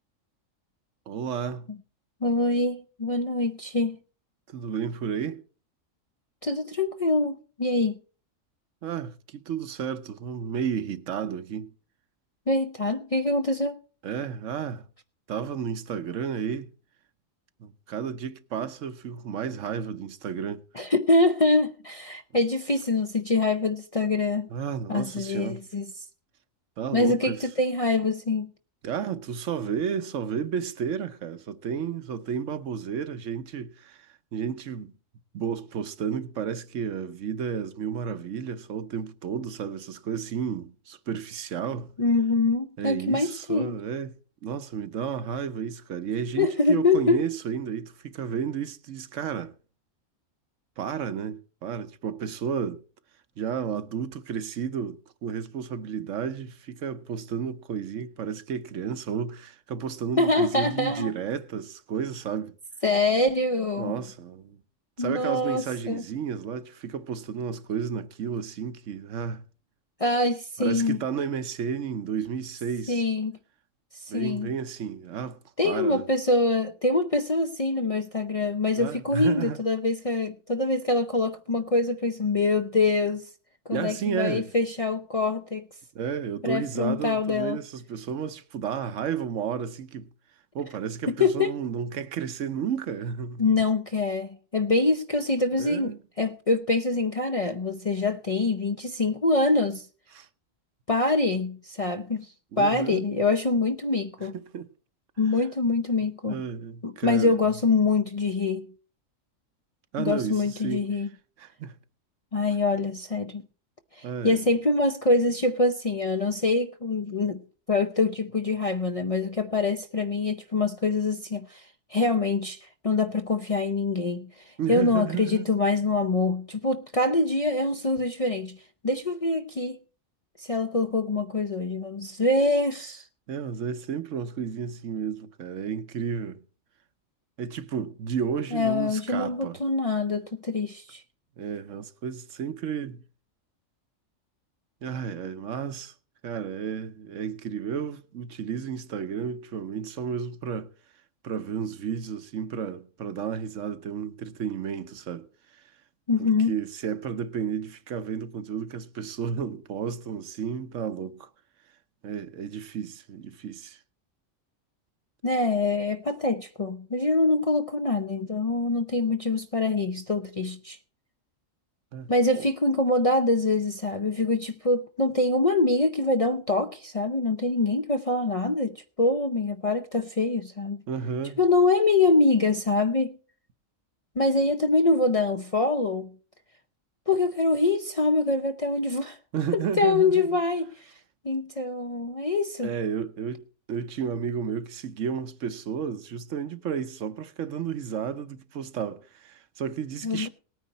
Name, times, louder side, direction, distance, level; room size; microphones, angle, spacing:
voice 1, 1.1-1.7 4.5-5.4 8.8-11.7 14.0-14.9 15.3-16.7 17.6-20.6 24.5-25.6 26.8-27.4 28.8-34.9 35.3-41.9 42.8-44.1 44.4-49.6 50.8-52.8 53.4-62.5 63.8-64.6 65.0-69.4 70.6-73.0 74.1-75.4 75.6-76.1 78.8-79.6 83.7-84.5 85.9-90.1 90.5-93.5 95.6-96.0 100.1-100.3 102.5-103.0 104.3-104.7 106.3-107.4 109.9-110.9 111.4-111.8 114.0-114.4 124.6-125.5 133.3-136.4 137.4-139.6 141.4-143.0 144.8-145.9 146.2-150.7 151.2-155.3 156.2-161.3 162.0-163.8 171.9-172.1 172.3-172.5 180.9-181.4 189.3-190.4 192.6-200.3, right 7 dB, 75° right, 1.1 m, -32 dB
voice 2, 2.2-4.0 6.4-7.9 12.5-13.8 20.7-24.5 24.9-25.9 26.9-28.5 42.0-43.7 46.4-47.2 60.2-61.1 62.8-63.9 65.0-66.0 70.0-71.0 72.9-73.4 73.9-74.5 75.6-83.3 83.7-85.7 86.4-87.6 91.1-91.5 93.4-99.9 100.9-104.3 105.2-106.4 106.8-108.7 110.0-111.1 112.3-113.4 114.0-117.4 117.7-128.6 128.8-129.8 130.4-133.0 138.5-141.0 156.1-156.5 165.2-170.8 172.1-180.8 181.4-183.2 184.2-186.1 187.1-189.2 189.5-190.7 191.2-192.7 200.0-200.3, left 3 dB, 40° left, 0.5 m, -25 dB
18.5 x 9.3 x 4.1 m
omnidirectional pair, 1.4 m